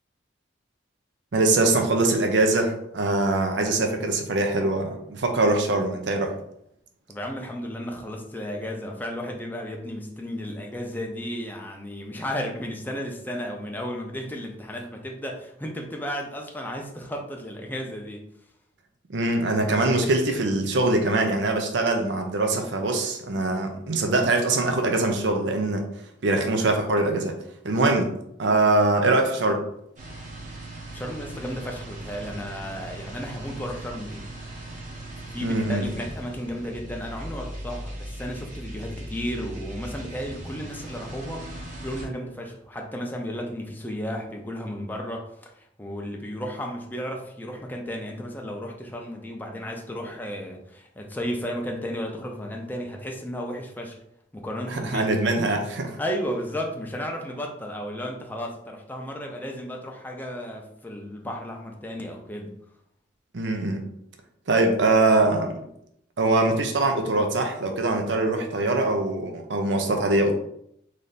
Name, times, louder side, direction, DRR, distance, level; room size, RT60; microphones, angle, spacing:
voice 1, 1.3-6.3 19.1-25.8 26.2-27.3 27.6-28.1 28.4-29.6 35.4-35.8 54.7-56.0 63.3-63.8 64.5-65.6 66.2-70.3, right 2 dB, 70° right, 4 dB, 0.5 m, -23 dB
voice 2, 7.1-18.3 30.9-34.2 35.3-54.0 54.3-55.2 56.0-62.5, equal, 10° left, 1 dB, 0.5 m, -34 dB
sound 1, 30.0-42.1, right 1 dB, 40° right, 0.9 m, -39 dB
3.2 x 2.6 x 4.0 m, 0.74 s
head